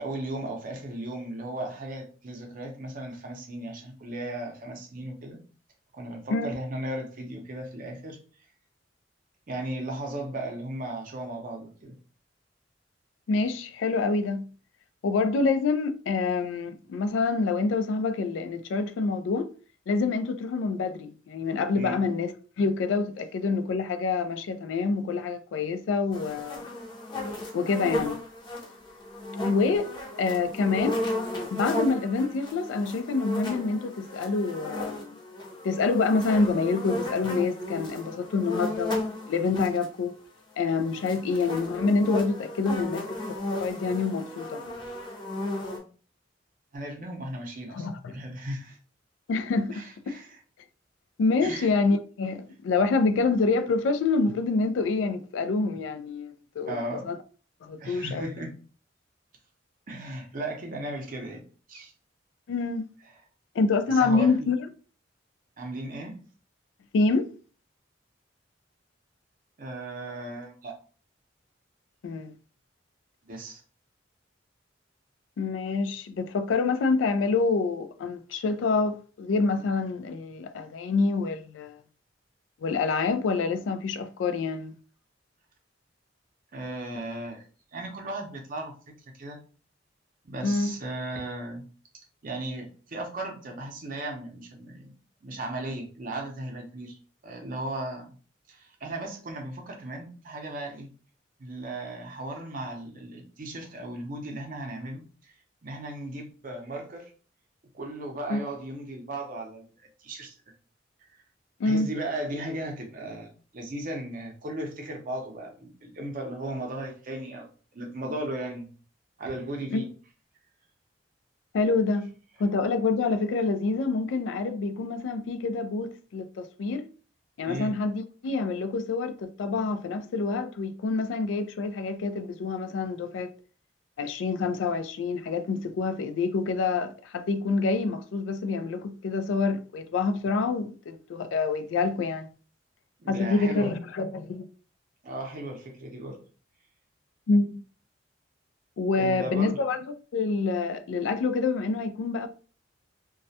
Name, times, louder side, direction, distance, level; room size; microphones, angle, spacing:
voice 1, 0.0-5.4 5.9-8.2 9.5-12.0 21.7-22.0 46.7-48.8 49.7-50.4 51.4-51.7 56.7-57.0 57.8-58.5 59.9-61.4 61.7-61.9 63.9-64.5 65.6-66.2 69.6-70.7 73.2-73.6 86.5-87.4 87.7-88.7 89.2-89.4 90.2-91.6 92.2-94.9 95.2-97.0 97.2-98.1 98.5-100.9 101.4-105.3 105.6-107.1 107.7-109.6 110.0-110.3 111.6-117.5 117.7-118.7 119.2-119.9 127.5-127.7 143.0-143.7 145.0-146.2 149.0-149.6, right 1 dB, 45° right, 0.6 m, -36 dB
voice 2, 13.3-14.5 15.0-19.5 19.9-22.3 22.6-26.7 27.5-28.2 29.4-29.9 30.2-31.0 31.5-35.2 35.6-38.9 39.3-40.1 40.6-44.6 47.7-48.1 49.3-50.2 51.2-56.8 57.0-57.1 57.6-58.3 62.5-62.9 63.6-64.6 66.9-67.3 72.0-72.3 75.4-81.8 82.6-84.8 90.4-90.8 108.3-108.4 111.6-111.9 119.7-119.8 121.5-122.1 122.4-126.9 127.4-133.3 134.0-142.3 143.1-144.5 147.3-147.6 148.8-149.8 150.1-152.3, left 4 dB, 85° left, 0.3 m, -27 dB
sound 1, 26.1-39.8 40.7-45.8, left 1 dB, 25° left, 0.6 m, -34 dB
2.2 x 2.0 x 2.7 m
head